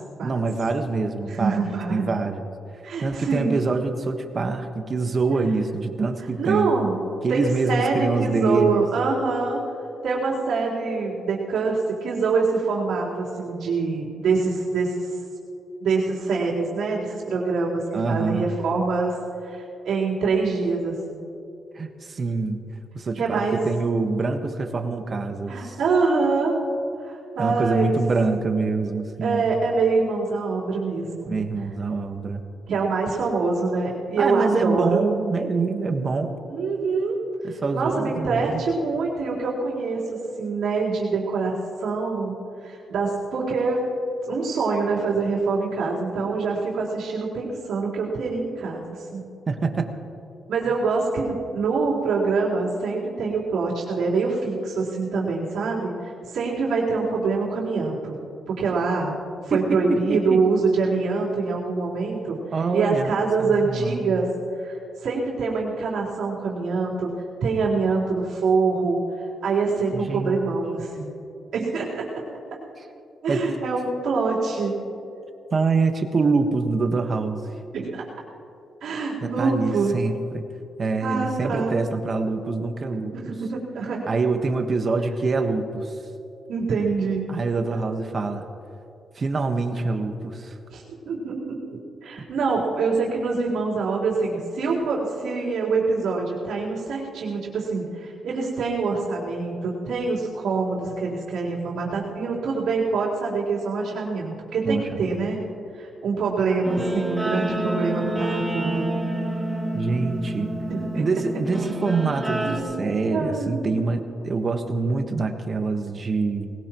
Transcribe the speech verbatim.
Não, mas vários mesmo, vários, tem vários. Tanto que tem um episódio de South Park que zoa isso, de tantos que tem, Não, que tem eles mesmos criam série os que deles. zoa. Aham. Tem uma série The Curse que zoa esse formato assim de desses desses dessas séries, né? Desses programas que fazem Aham, reformas em três dias assim. sim. O South Que é Park mais? tem o Brancos Reformam Casas. Aham. É uma coisa Ai, muito branca mesmo, assim. é, é meio Irmãos à Obra mesmo. Meus irmãos à obra. Que é o mais famoso, né? E Ah, eu mas é adoro. bom, né? É bom. Uhum. É só Nossa, me zoando também. entrete muito e o que eu conheço, assim, né, de decoração, das... porque é um sonho, né, fazer reforma em casa. Então eu já fico assistindo pensando o que eu teria em casa, assim. Mas eu gosto que no programa sempre tem o plot também, é meio fixo assim também, sabe? Sempre vai ter um problema com amianto, porque lá foi proibido o uso de amianto em algum momento, e as Olha casas só. antigas sempre tem uma encanação com amianto, tem amianto no forro, aí é sempre um problemão, Gente. assim. É, É um plot. ai, é tipo o lupus do doutor House. Já tá ali Lupus. sempre. É, eles Ah, sempre tá. testam pra lupus, nunca é lupus. Aí eu tenho um episódio que é lupus. Entendi. Aí o doutor House fala: finalmente é lupus. Não, eu sei que nos Irmãos à Obra, assim, se o, se o episódio tá indo certinho, tipo assim, eles têm o orçamento, têm os cômodos que eles querem informar, tá indo tudo bem, pode saber que eles vão achar amianto, porque tem que Poxa, ter, né? Um problema, assim, um grande problema pra resolver. gente, desse, desse formato de série, assim, tem uma. Eu gosto muito daquelas de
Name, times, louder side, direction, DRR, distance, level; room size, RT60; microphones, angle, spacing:
voice 1, 0.2-2.4 3.0-6.7 7.2-8.8 17.9-18.6 21.7-22.6 22.9-25.8 27.4-29.5 31.3-32.4 34.2-36.4 37.4-38.6 49.5-49.9 59.5-60.4 62.5-64.1 69.9-70.5 73.3-73.6 75.5-77.5 79.2-80.5 80.8-83.1 84.1-86.0 87.3-88.5 89.1-90.6 92.2-92.3 104.7-104.8 109.7-110.5 111.0-116.5, right 3 dB, 45° right, 6 dB, 1.4 m, -25 dB
voice 2, 1.3-2.1 2.8-3.6 6.4-7.0 7.3-9.6 10.0-15.1 15.8-17.8 18.1-19.1 19.4-21.2 23.2-23.6 25.5-26.6 27.0-27.9 29.2-31.3 32.7-35.1 36.5-37.2 37.4-42.3 42.6-43.8 44.2-49.3 50.5-58.1 58.5-59.1 59.4-62.4 62.7-64.3 64.6-64.8 65.0-67.1 67.4-69.0 69.4-71.1 71.5-72.0 73.2-74.8 77.7-77.9 78.8-80.0 81.0-81.7 83.1-84.0 86.5-87.3 90.7-105.4 105.8-108.9 110.7-111.0 112.4-112.8 113.1-113.8, right 4 dB, 80° right, -6 dB, 4.0 m, -25 dB
Guitar, 106.6-112.6, right 1 dB, 20° right, 1.9 m, -28 dB
20.5 x 18.5 x 3.1 m, 2.7 s
cardioid pair, 90°, 0 cm